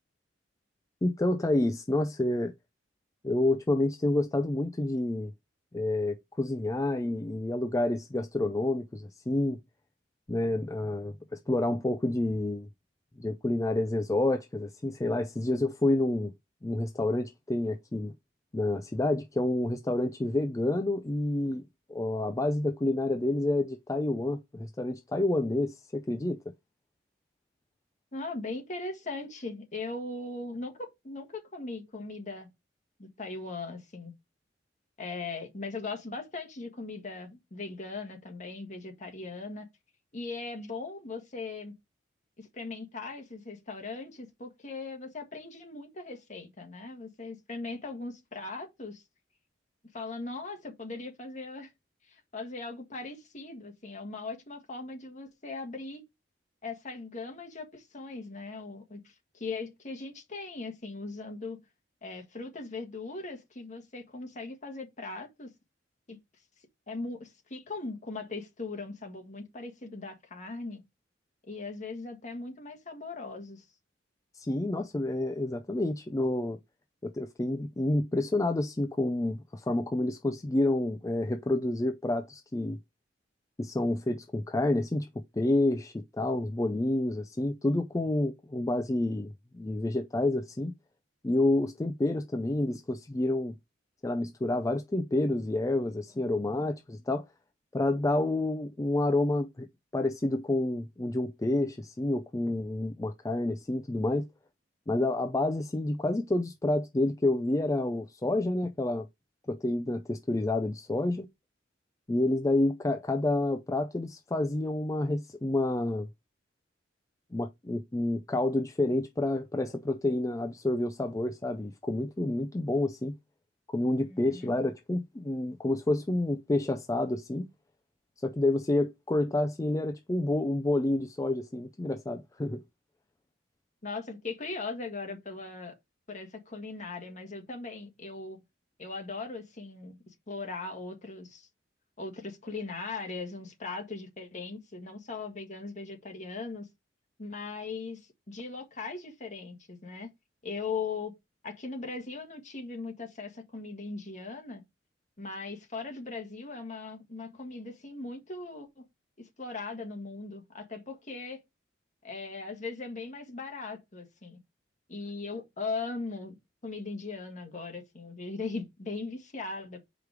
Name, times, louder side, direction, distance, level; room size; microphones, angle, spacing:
voice 1, 1.0-2.5 3.2-5.3 5.7-9.6 10.3-11.1 11.5-12.7 13.2-16.3 16.6-18.1 18.5-21.6 21.9-26.4 74.3-76.6 77.0-82.8 83.6-90.7 91.2-93.6 94.0-97.3 97.7-99.7 99.9-104.3 104.9-109.1 109.5-111.3 112.1-116.1 117.3-123.1 123.7-127.5 128.2-132.6, left 2 dB, 15° left, 0.4 m, -29 dB
voice 2, 28.1-32.5 33.0-34.1 35.0-39.7 40.1-41.7 42.4-49.0 49.9-51.7 52.1-56.0 56.6-61.6 62.0-65.5 66.1-66.2 66.9-70.8 71.5-73.6 124.0-124.5 133.8-135.8 136.1-138.4 138.8-140.0 140.3-141.5 142.0-146.7 147.2-150.1 150.4-151.1 151.4-154.6 155.2-158.8 159.2-161.4 162.0-164.4 164.9-166.4 166.6-169.8, left 3 dB, 40° left, 1.5 m, -39 dB
5.0 x 4.6 x 5.0 m
head